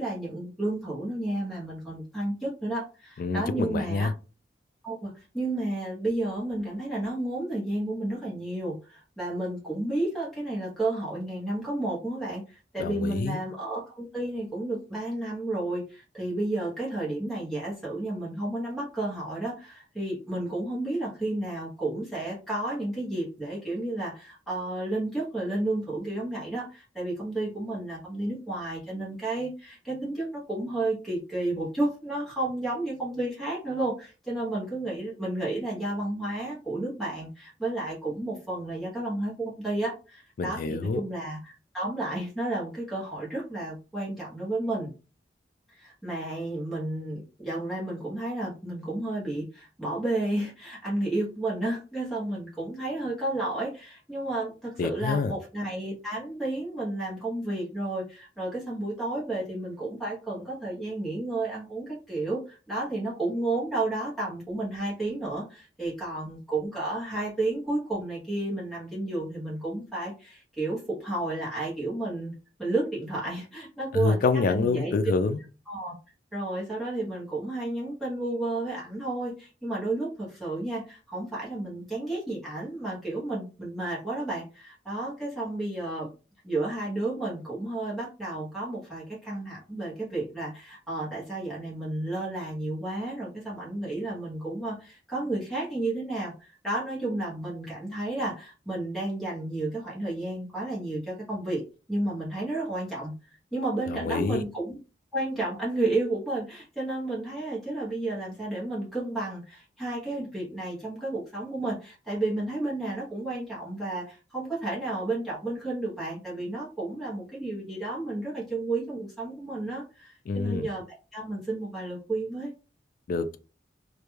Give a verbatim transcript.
là nhận lương thưởng đâu nha, mà mình còn được thăng chức nữa đó. Ừm, Đó, chúc mừng nhưng mà bạn á nha. ừ, nhưng mà bây giờ á mình cảm thấy là nó ngốn thời gian của mình rất là nhiều, và mình cũng biết á, cái này là cơ hội ngàn năm có một luôn á bạn. Tại vì Đồng mình ý. làm ở công ty này cũng được ba năm rồi, thì bây giờ cái thời điểm này giả sử như mình hông có nắm bắt cơ hội đó, thì mình cũng hông biết là khi nào cũng sẽ có những cái dịp để, kiểu như là, ờ, lên chức rồi lên lương thưởng, kiểu giống vậy đó. Tại vì công ty của mình là công ty nước ngoài cho nên cái cái tính chất nó cũng hơi kỳ kỳ một chút, nó không giống như công ty khác nữa luôn. Cho nên mình cứ nghĩ mình nghĩ là do văn hóa của nước bạn, với lại cũng một phần là do cái văn hóa của công ty á. Mình Đó, thì nói hiểu. chung là tóm lại nó là một cái cơ hội rất là quan trọng đối với mình. Mà mình dạo gần đây mình cũng thấy là mình cũng hơi bị bỏ bê anh người yêu của mình á, cái xong mình cũng thấy hơi có lỗi. Nhưng mà thực sự Thiệt là ha. một ngày tám tiếng mình làm công việc rồi, rồi cái xong buổi tối về thì mình cũng phải cần có thời gian nghỉ ngơi, ăn uống các kiểu. Đó, thì nó cũng ngốn đâu đó tầm của mình hai tiếng nữa, thì còn cũng cỡ hai tiếng cuối cùng này kia mình nằm trên giường thì mình cũng phải, kiểu, phục hồi lại, kiểu, mình mình lướt điện thoại, nó cũng là Ừ, cái công cách để nhận mình luôn, giải tự trí. thưởng. Ờ, rồi sau đó thì mình cũng hay nhắn tin vu vơ với ảnh thôi. Nhưng mà đôi lúc thực sự nha, hổng phải là mình chán ghét gì ảnh mà, kiểu, mình mình mệt quá đó bạn. Đó, cái xong bây giờ giữa hai đứa mình cũng hơi bắt đầu có một vài cái căng thẳng về cái việc là, ờ, tại sao dạo này mình lơ là nhiều quá, rồi cái xong ảnh nghĩ là mình cũng, ơ, có người khác hay như thế nào. Đó, nói chung là mình cảm thấy là mình đang dành nhiều cái khoảng thời gian quá là nhiều cho cái công việc, nhưng mà mình thấy nó rất là quan trọng. Nhưng mà bên cạnh Đồng đó mình ý. cũng quan trọng anh người yêu của mình, cho nên mình thấy là chắc là bây giờ làm sao để mình cân bằng hai cái việc này trong cái cuộc sống của mình. Tại vì mình thấy bên nào nó cũng quan trọng và không có thể nào bên trọng bên khinh được bạn, tại vì nó cũng là một cái điều gì đó mình rất là trân quý trong cuộc sống của mình á. Cho nên Ừm. nhờ bạn cho mình xin một vài lời khuyên với. Được.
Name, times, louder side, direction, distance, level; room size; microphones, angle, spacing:
voice 1, 0.0-4.1 4.8-44.9 45.7-72.3 72.6-74.2 74.5-74.9 75.7-75.9 76.3-86.1 86.4-103.1 103.5-104.8 105.1-120.8 121.1-122.5, right 2 dB, ahead, 0.8 m, -32 dB
voice 2, 3.2-4.1 12.8-13.4 40.4-41.0 54.8-55.3 73.9-75.4 103.9-104.4 120.3-120.7 123.1-123.4, left 4 dB, 50° left, 0.3 m, -27 dB
2.3 x 2.2 x 3.0 m
head